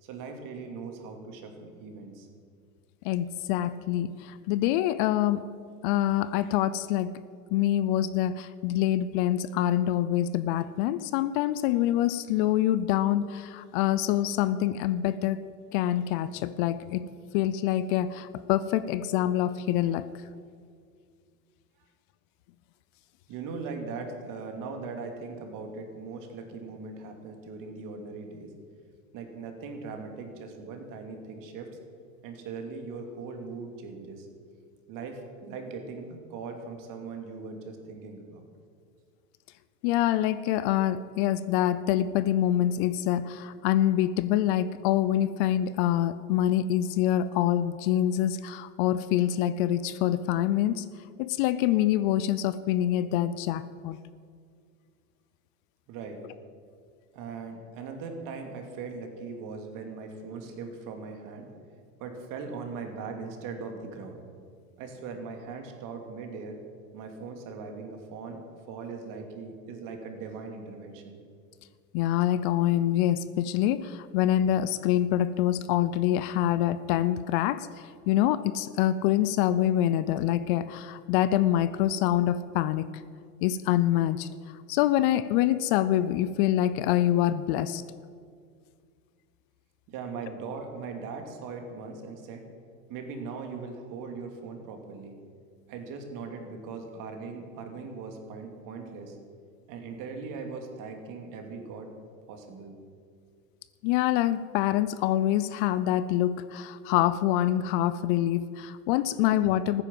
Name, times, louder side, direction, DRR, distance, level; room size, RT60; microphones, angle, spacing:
voice 1, 0.0-2.3 23.3-28.5 29.1-31.8 32.2-34.3 34.9-38.5 55.9-56.2 57.1-61.5 62.0-64.2 64.8-66.6 66.9-68.4 68.7-71.2 89.9-92.5 92.9-95.2 95.7-99.2 99.7-101.9 102.3-102.7, right 4 dB, 40° right, 4 dB, 2.6 m, -40 dB
voice 2, 3.0-5.4 5.8-7.2 7.5-15.4 15.7-17.1 17.3-20.1 39.8-50.9 51.2-54.0 71.9-82.9 83.4-84.3 84.7-87.8 103.8-109.8, left 12 dB, 35° left, 15 dB, 0.4 m, -25 dB
14.5 x 9.8 x 7.7 m, 2.1 s
hypercardioid pair, 125°, 47 cm